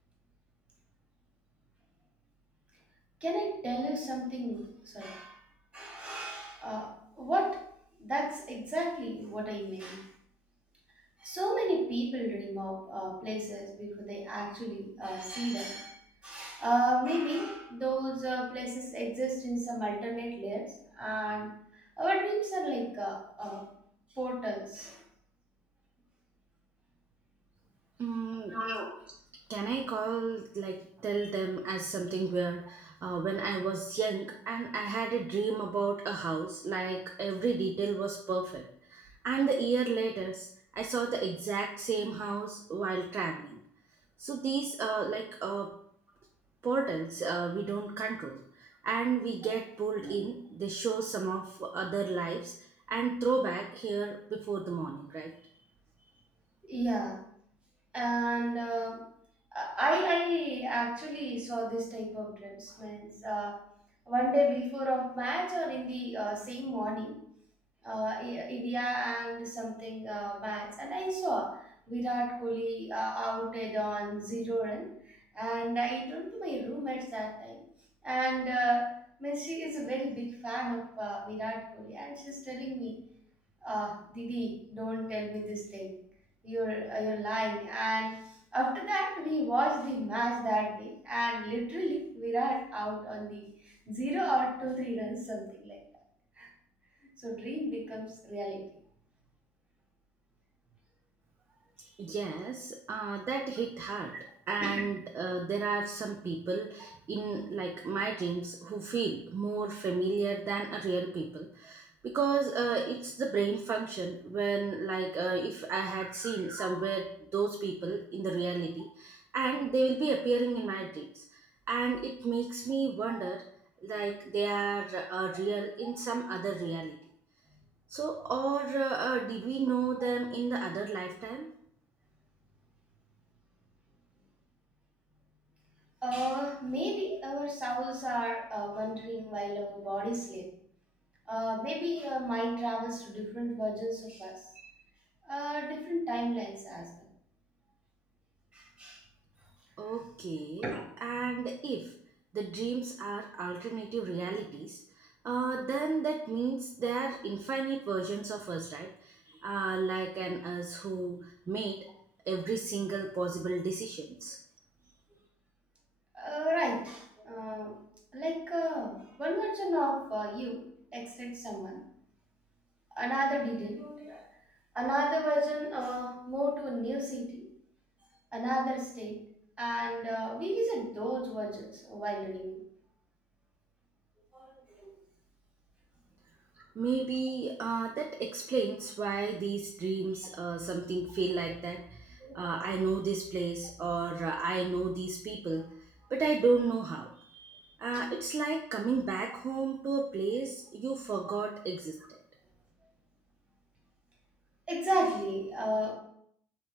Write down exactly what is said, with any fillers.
Can I tell you something? Sorry. Uh, what? That's exactly what I mean. So many people dream of uh, places before they actually uh, see them. Uh, maybe those uh, places exist in some alternate layers, and our dreams are like uh, uh, portals. Mm, can I call, like, tell them as something where uh, when I was young and I had a dream about a house, like every detail was perfect. And a year later, I saw the exact same house while traveling. So these, uh, like, uh, portals uh, we don't control, and we get pulled in. They show some of other lives and throw back here before the morning, right? Yeah, and uh, I I actually saw this type of dreams means uh, one day before of match or in the uh, same morning, uh, I- India and something uh, match, and I saw Virat Kohli uh, outed on zero run, and I turned to my roommates that time, and uh, means she is a very big fan of uh, Virat Kohli, and she's telling me, uh, Didi, don't tell me this thing. You're uh, you're lying. And after that, we watched the match that day, and literally Virat out on the zero or two three runs, something like that. So dream becomes reality. Yes, uh, that hit hard. And uh, there are some people in, like, my dreams who feel more familiar than a real people, because uh, it's the brain function when, like, uh, if I had seen somewhere those people in the reality, and they will be appearing in my dreams, and it makes me wonder, like, they are uh, real in some other reality. So, or uh, uh, did we know them in the other lifetime? Uh, maybe our souls are uh, wandering while our bodies sleep. Uh, maybe uh, mind travels to different versions of us, uh, different timelines as well. Okay, and if the dreams are alternative realities, uh, then that means there are infinite versions of us, right? Uh, like an us who made every single possible decisions. Uh, right. Uh, like uh, one version of uh, you extends someone, another didn't. Another version uh, moved to a new city, another state, and uh, we visit those versions while dreaming. Maybe uh, that explains why these dreams uh, something feel like that. Uh, I know this place, or uh, I know these people, but I don't know how. Uh, it's like coming back home to a place you forgot existed. Exactly. Uh,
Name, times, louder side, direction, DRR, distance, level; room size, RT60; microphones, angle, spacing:
voice 1, 3.2-5.4 5.7-7.7 8.0-10.1 11.2-21.5 22.0-23.7 24.1-25.0 28.5-29.0 31.2-31.3 50.0-50.2 56.6-57.2 57.9-59.0 59.5-63.6 64.1-67.2 67.8-77.6 78.0-78.9 79.2-83.0 83.6-85.9 86.4-95.8 96.4-96.5 97.2-98.7 104.6-104.8 116.6-117.0 123.1-123.3 125.8-125.9 136.0-140.5 141.3-144.7 145.2-147.1 148.5-149.0 150.6-150.8 166.1-167.8 168.1-170.6 170.9-171.8 172.9-174.3 174.7-177.5 178.3-179.2 179.6-182.6 184.3-184.5 184.8-184.9 192.2-192.6 197.9-198.1 204.7-205.9, right 1 dB, 20° right, -1 dB, 1.1 m, -33 dB
voice 2, 28.0-28.6 29.5-40.5 40.7-43.6 44.2-45.7 46.6-55.4 102.0-104.2 104.5-123.4 123.8-127.0 127.9-131.5 149.8-150.7 151.0-151.9 152.3-161.8 162.3-164.4 186.8-195.7 196.1-202.0, right 4 dB, 35° right, 2 dB, 0.4 m, -33 dB
3.0 x 2.2 x 3.2 m, 0.66 s
supercardioid pair, 80°, 6 cm